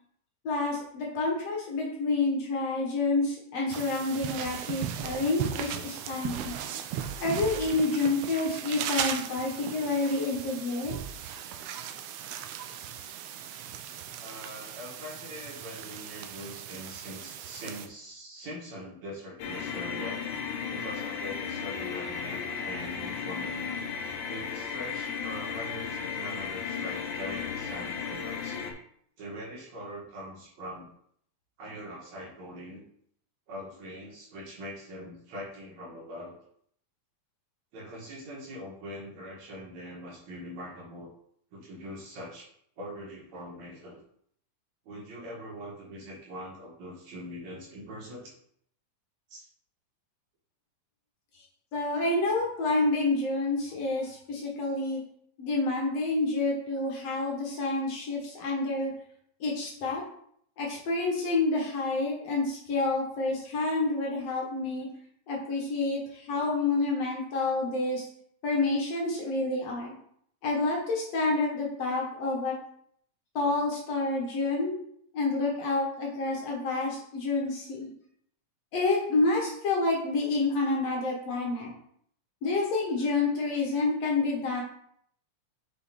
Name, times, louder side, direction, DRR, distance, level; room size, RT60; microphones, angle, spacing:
voice 1, 0.4-6.5 7.2-11.0 51.7-55.0 55.4-58.9 59.4-60.0 60.6-64.9 65.3-68.1 68.4-69.9 70.4-72.6 73.4-74.8 75.1-77.9 78.7-81.7 82.4-84.6, left 3 dB, 60° left, -2 dB, 2.4 m, -28 dB
sound 1, 3.7-17.9, right 9 dB, 90° right, 1.4 m, -37 dB
voice 2, 14.2-20.2 20.7-23.8 24.3-28.6 29.2-30.9 31.6-32.8 33.5-36.3 37.7-41.1 41.5-42.5 42.8-44.0 44.9-48.3 49.3-49.5, equal, 65° right, -4 dB, 3.2 m, -42 dB
sound 2, 19.4-28.7, left 6 dB, 80° left, 2.4 m, -35 dB
6.2 x 5.7 x 4.2 m, 0.66 s
omnidirectional pair, 3.5 m